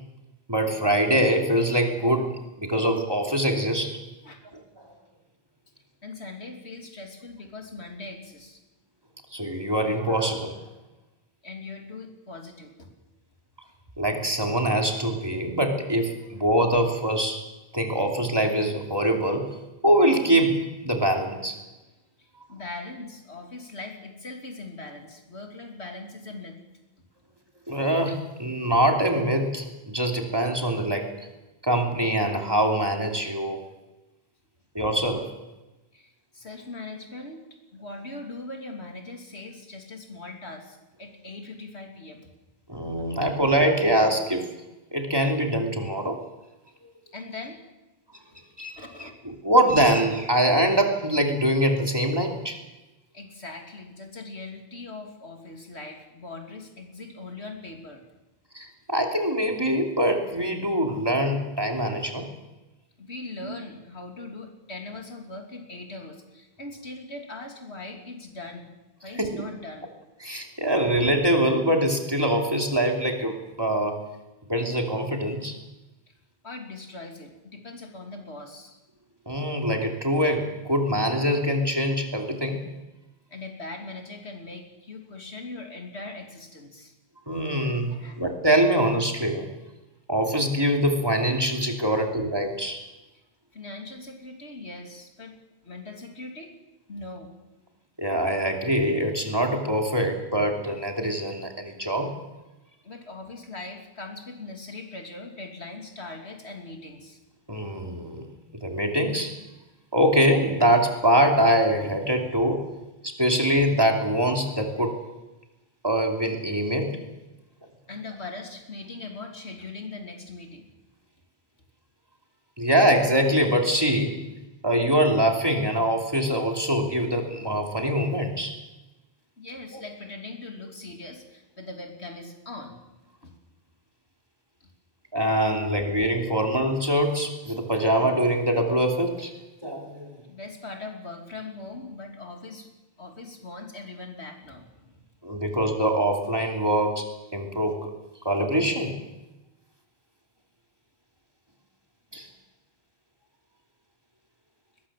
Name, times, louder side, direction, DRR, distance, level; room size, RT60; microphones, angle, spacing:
voice 1, 0.5-2.3 2.6-3.9 9.3-10.5 14.0-17.4 17.7-19.5 19.8-21.6 27.7-31.1 31.6-33.6 34.7-35.3 42.7-44.5 44.9-46.2 48.6-48.7 49.0-52.6 58.5-62.3 63.4-63.5 69.2-69.5 70.2-74.0 74.5-75.6 79.3-82.6 87.3-89.5 90.1-92.8 98.0-102.1 107.5-108.3 108.6-109.3 109.9-112.6 113.0-115.0 115.8-117.0 122.6-124.2 124.6-128.6 129.7-129.8 135.1-139.3 139.6-140.1 145.2-147.9 148.2-148.9 152.1-152.3, right 1 dB, 20° right, 2 dB, 2.9 m, -24 dB
voice 2, 6.0-8.6 11.4-12.9 22.2-26.6 35.9-37.4 37.7-42.3 43.0-43.4 47.1-47.6 48.8-49.1 53.1-58.0 63.0-68.7 69.0-69.9 76.4-78.8 83.3-86.9 87.9-88.2 91.9-92.0 93.5-95.4 95.6-96.5 96.9-97.3 102.8-107.2 117.9-120.7 129.4-132.8 133.2-133.3 134.6-134.7 140.3-142.7 143.0-145.0, left 3 dB, 80° left, 3 dB, 3.3 m, -40 dB
21.5 x 19.5 x 7.6 m, 1.0 s
omnidirectional pair, 1.1 m